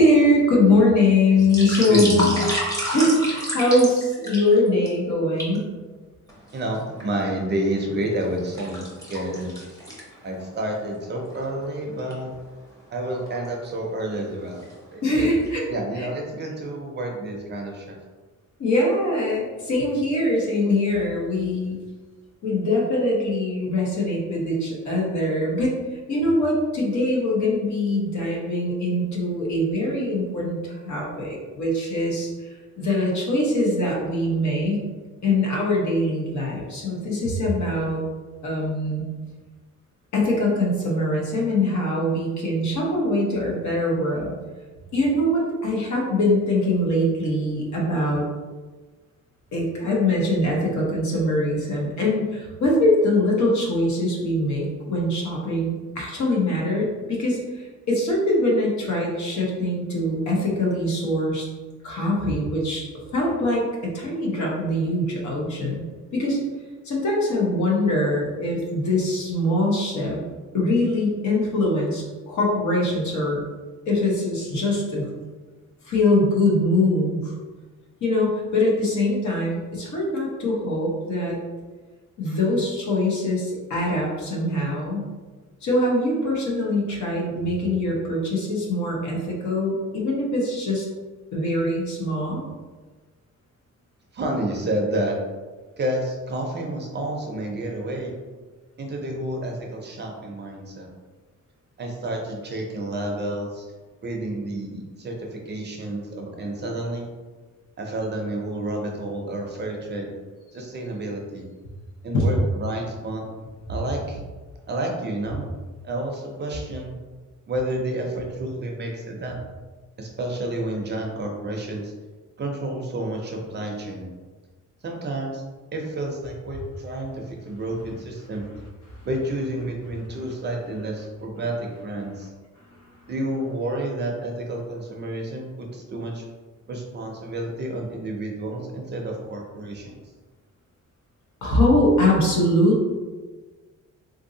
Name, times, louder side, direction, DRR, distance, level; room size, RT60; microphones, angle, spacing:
voice 1, 0.0-2.4 2.9-5.7 15.0-15.6 16.0-16.1 18.6-21.8 22.4-34.8 35.2-38.0 38.4-39.1 40.1-44.3 44.9-48.3 49.5-61.5 61.8-62.8 63.1-66.4 66.8-70.2 70.5-73.4 73.9-75.1 75.8-77.3 78.0-81.4 82.2-85.0 85.6-90.8 91.3-92.4 112.1-112.2 141.4-142.8, left 1 dB, 65° left, -2 dB, 1.0 m, -22 dB
sound 1, 1.3-4.9 5.4-5.6 6.3-7.1 7.6-10.4 10.8-10.9 11.3-11.4 11.9-12.1 13.0-13.5 14.0-14.2 14.5-15.1 15.5-15.6, equal, 10° left, 0.7 m, -30 dB
voice 2, 1.9-2.5 6.5-8.8 9.1-9.5 10.2-12.3 12.9-14.7 14.9-15.3 15.7-18.0 94.1-95.2 95.8-98.2 98.8-100.9 101.8-103.6 104.0-107.1 107.8-110.1 110.5-111.5 112.0-113.2 113.7-114.2 114.7-115.5 115.8-117.0 117.5-119.4 120.0-121.9 122.4-124.1 124.8-125.4 125.7-128.5 129.0-132.3 133.1-136.2 136.7-140.0, right 1 dB, 35° right, 1 dB, 0.5 m, -29 dB
3.8 x 2.6 x 2.6 m, 1.3 s
wide cardioid pair, 175°, 31 cm